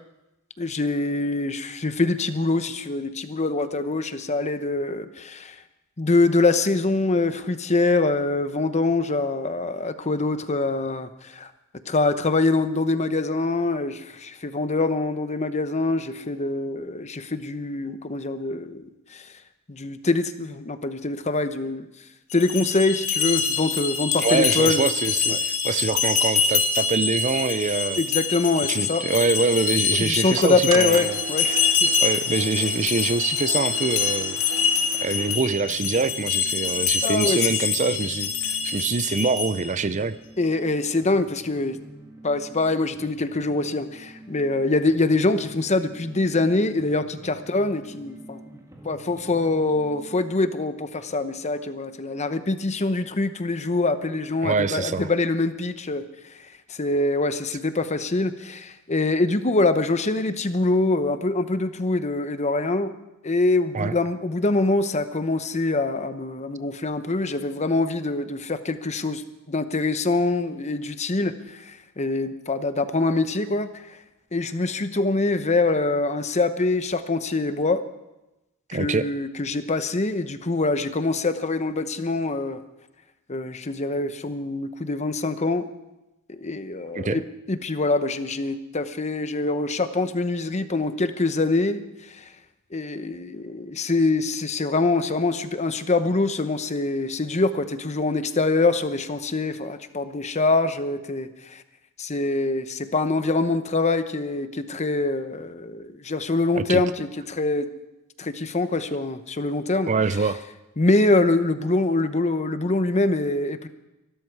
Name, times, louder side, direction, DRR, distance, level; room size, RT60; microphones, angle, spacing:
voice 1, 0.6-5.6 6.0-11.5 11.9-19.3 19.7-21.9 22.3-24.8 25.3-25.4 28.0-29.0 30.0-31.9 37.0-37.6 40.4-41.8 42.2-48.4 48.8-56.0 56.7-62.9 63.2-73.8 74.3-77.8 78.7-82.6 83.3-85.7 86.3-87.2 87.5-91.8 92.1-92.3 92.7-101.6 102.0-107.7 108.2-109.9 110.8-113.7, left 2 dB, 35° left, 10 dB, 0.9 m, -24 dB
sound 1, 22.3-39.7, left 6 dB, 80° left, 2.3 m, -25 dB
voice 2, 24.2-28.0 28.7-31.2 32.0-34.4 35.0-40.2 54.4-55.1 63.7-63.9 78.7-79.1 86.9-87.2 106.6-106.8 109.9-110.4, right 4 dB, 35° right, 14 dB, 0.5 m, -25 dB
Stop Start Tape. Player, 30.7-35.4, right 4 dB, 65° right, 1.0 m, -37 dB
sound 2, 33.7-52.8, right 1 dB, 15° right, 2.2 m, -47 dB
24.0 x 13.0 x 4.7 m, 0.99 s
head